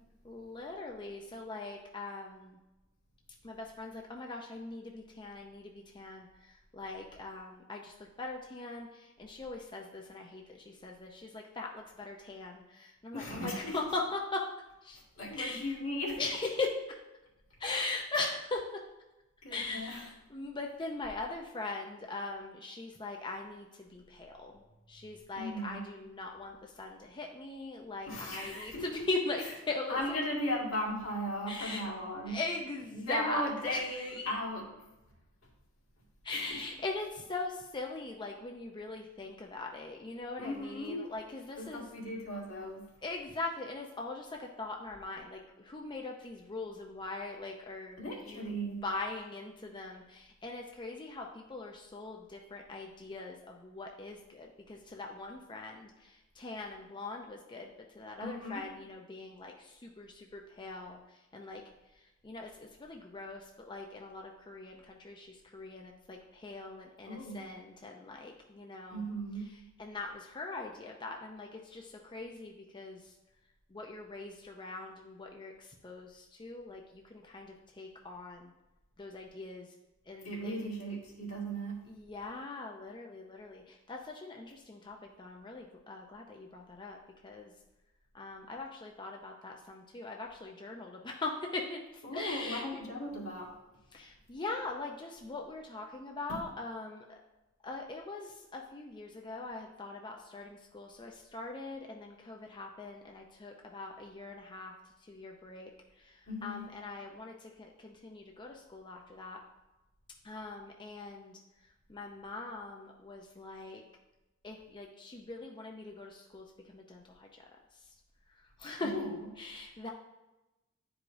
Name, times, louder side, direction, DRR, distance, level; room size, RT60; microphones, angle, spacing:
voice 1, 0.2-2.6 3.4-14.5 14.8-15.0 15.3-15.7 16.2-17.0 17.6-18.8 19.5-24.6 24.9-30.2 31.5-31.8 32.3-34.4 36.2-41.9 43.0-48.5 48.8-61.6 61.9-69.1 69.8-73.2 73.7-78.5 79.0-79.7 80.1-80.7 81.9-87.5 88.1-92.8 93.9-97.2 97.6-104.7 105.0-105.7 106.0-109.4 110.2-113.8 114.4-117.4 117.7-117.9 118.3-118.9 119.4-119.9, left 3 dB, 20° left, 1 dB, 0.5 m, -41 dB
voice 2, 13.1-13.8 15.2-16.2 19.4-20.0 25.4-25.9 28.1-28.8 29.9-32.4 32.9-34.7 36.3-36.6 40.4-41.1 41.6-42.9 48.0-48.8 58.2-58.6 67.1-67.4 68.9-69.6 80.2-81.9 92.0-93.5 106.3-106.7 118.8-119.2, equal, 75° left, -4 dB, 2.1 m, -37 dB
10.5 x 4.8 x 2.6 m, 1.0 s
head